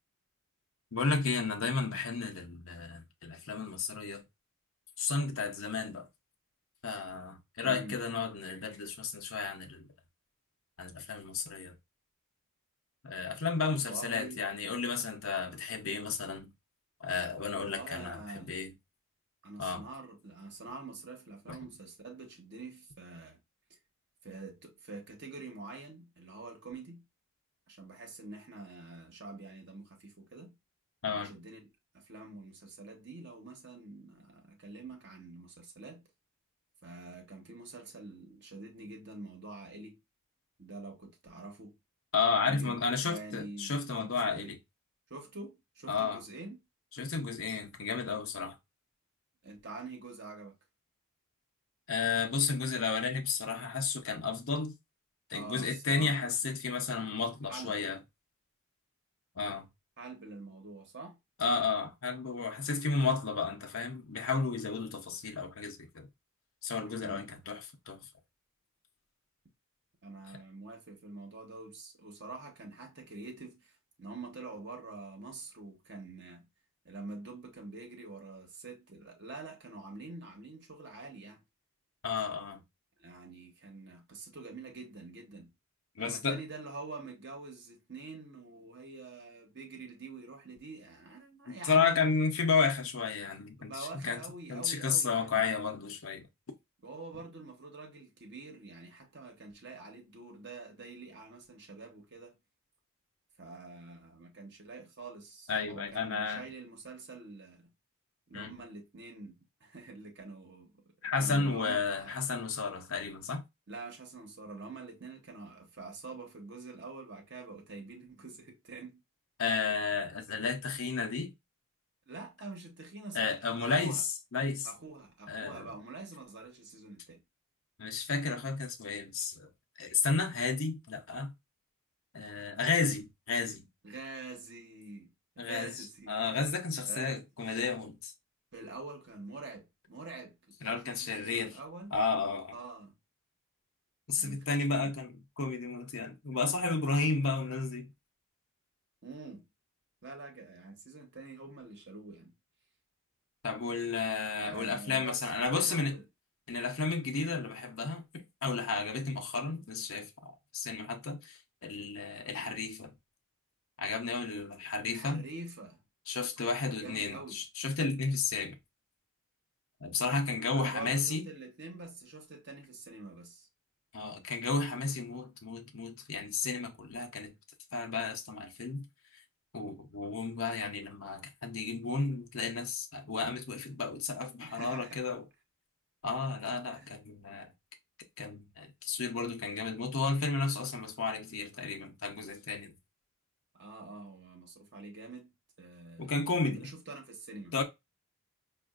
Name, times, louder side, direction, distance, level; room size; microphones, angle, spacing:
voice 1, 0.9-4.2 5.0-6.1 6.8-9.9 10.8-11.8 13.0-16.5 17.0-18.7 19.6-19.8 31.0-31.3 42.1-44.6 45.9-46.2 47.0-48.5 51.9-54.7 55.3-58.0 59.4-59.7 61.4-66.1 66.6-68.0 82.0-82.6 86.0-86.4 91.5-94.2 94.5-96.3 105.5-106.4 108.3-108.5 111.0-113.4 119.4-121.3 123.1-124.0 124.3-124.7 125.3-125.7 127.8-129.5 129.8-131.3 132.1-133.6 135.4-138.1 140.6-141.6 141.9-142.6 144.1-147.9 153.4-156.0 156.5-162.9 163.8-165.2 166.1-168.5 169.8-171.3 173.9-177.3 177.7-178.9 179.5-185.2 186.0-187.5 188.2-192.7 196.0-196.7 197.5-197.6, left 4 dB, 65° left, 0.7 m, -32 dB
voice 2, 7.6-8.0 13.7-14.4 17.5-18.5 19.4-23.4 24.2-27.0 27.7-30.5 31.0-31.7 31.9-36.0 36.8-40.0 40.6-41.8 42.4-44.5 45.1-46.6 49.4-50.6 55.3-56.2 57.5-57.8 60.0-61.2 66.8-67.4 70.0-73.7 74.0-76.5 76.8-81.4 83.0-85.5 86.0-92.0 93.6-95.4 96.8-102.4 103.4-107.7 108.3-112.1 113.7-119.0 122.1-124.0 124.6-127.2 133.8-136.5 136.8-137.2 138.5-141.9 142.5-142.9 144.1-145.0 149.0-149.5 150.0-152.3 154.4-156.0 162.4-162.5 164.9-165.8 166.8-167.4 170.5-173.5 184.4-185.0 186.7-186.9 193.5-196.2 196.5-197.6, right 3 dB, 50° right, 1.1 m, -46 dB
5.4 x 2.5 x 2.4 m
head